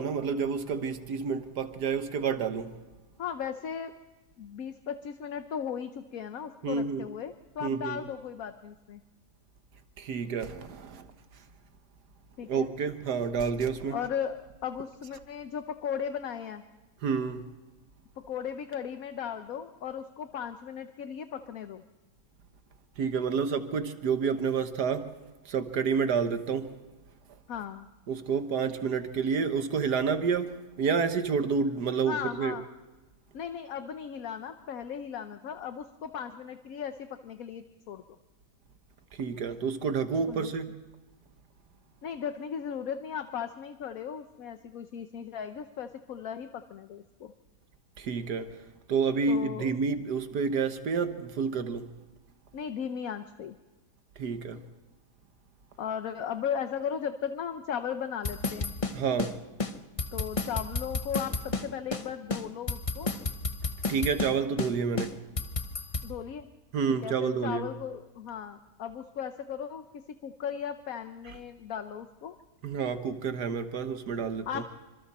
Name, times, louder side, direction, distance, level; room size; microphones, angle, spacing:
voice 1, 0.0-2.8 6.6-7.1 7.6-8.1 10.0-11.4 12.5-14.0 17.0-17.5 23.0-25.1 25.5-26.8 28.1-32.6 39.1-40.8 48.0-51.9 54.2-54.7 58.9-59.4 63.9-65.2 66.7-67.7 72.6-74.6, right 5 dB, 80° right, 1.7 m, -29 dB
voice 2, 3.2-3.9 4.4-9.0 12.4-12.7 13.9-16.6 18.2-21.8 27.5-27.9 32.0-32.7 33.3-38.0 40.3-40.5 42.0-47.3 49.3-49.7 52.5-53.6 55.8-58.7 60.1-63.1 66.0-66.5 66.9-72.4 74.5-74.6, left 8 dB, 60° left, 1.3 m, -36 dB
sound 1, 58.2-59.3 59.6-59.7 60.0-61.7 61.9-62.0 62.3-64.3 64.6-64.7 65.0-66.1, left 3 dB, 25° left, 0.8 m, -31 dB
27.5 x 25.5 x 4.2 m
omnidirectional pair, 1.7 m